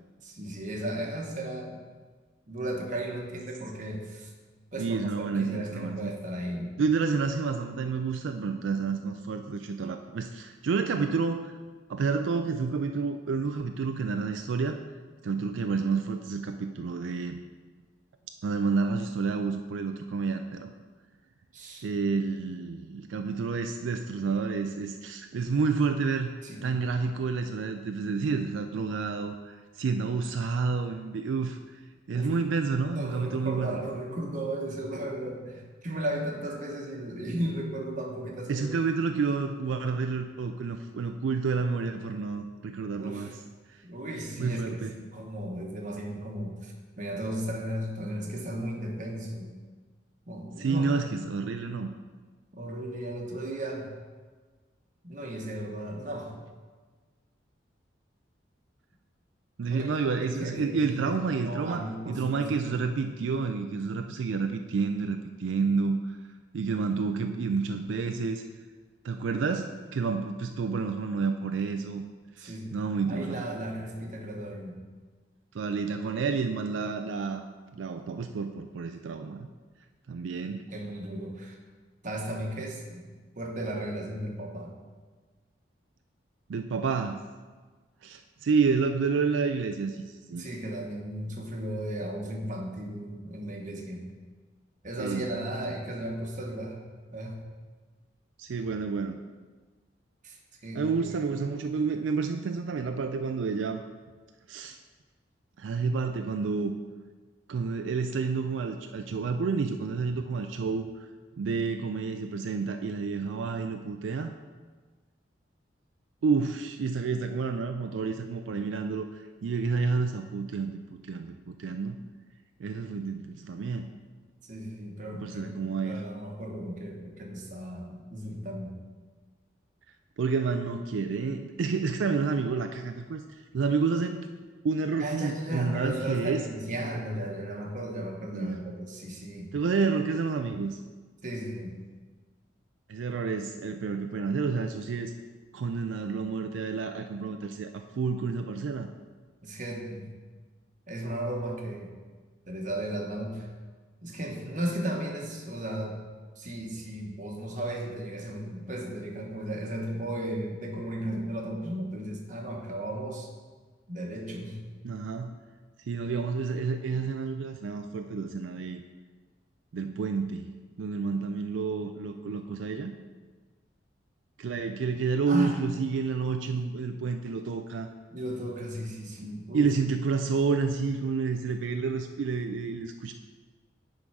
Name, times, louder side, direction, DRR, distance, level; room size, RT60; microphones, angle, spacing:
voice 1, 0.2-1.7 2.5-4.3 4.7-6.8 21.5-21.9 26.4-26.8 32.1-32.3 32.9-38.8 43.0-43.3 43.8-49.5 50.3-50.9 52.5-53.9 55.0-56.3 59.7-61.2 61.4-62.8 72.4-72.8 73.1-74.8 80.7-81.6 82.0-83.0 83.3-84.7 90.3-94.0 94.8-96.8 97.1-97.4 100.2-101.1 124.4-128.8 135.0-139.5 141.2-141.7 149.4-150.1 150.9-151.9 152.5-153.5 154.0-156.0 156.4-163.3 163.9-164.6 175.3-175.6 178.1-179.7, right 1 dB, 45° right, 0 dB, 1.2 m, -35 dB
voice 2, 4.8-6.1 6.8-11.6 11.9-14.8 15.2-17.4 18.4-20.7 21.8-26.3 26.6-31.8 32.1-33.8 38.5-43.3 43.7-43.8 44.4-44.9 50.6-51.9 59.6-66.2 66.5-68.4 69.0-72.0 72.4-73.4 75.5-77.4 77.7-79.5 80.1-80.7 86.5-87.2 88.0-90.4 95.0-95.3 98.4-99.2 100.7-103.8 104.5-104.8 105.6-106.7 107.5-110.9 111.4-114.3 116.2-122.0 122.6-123.9 125.2-126.0 130.2-134.3 134.6-136.4 138.3-138.7 139.5-140.8 142.9-145.1 145.5-148.9 164.8-165.3 165.9-168.8 169.7-170.5 170.8-172.9 174.4-177.9 179.5-183.1, right 5 dB, 85° right, 6 dB, 0.4 m, -29 dB
9.8 x 3.9 x 4.7 m, 1.4 s
head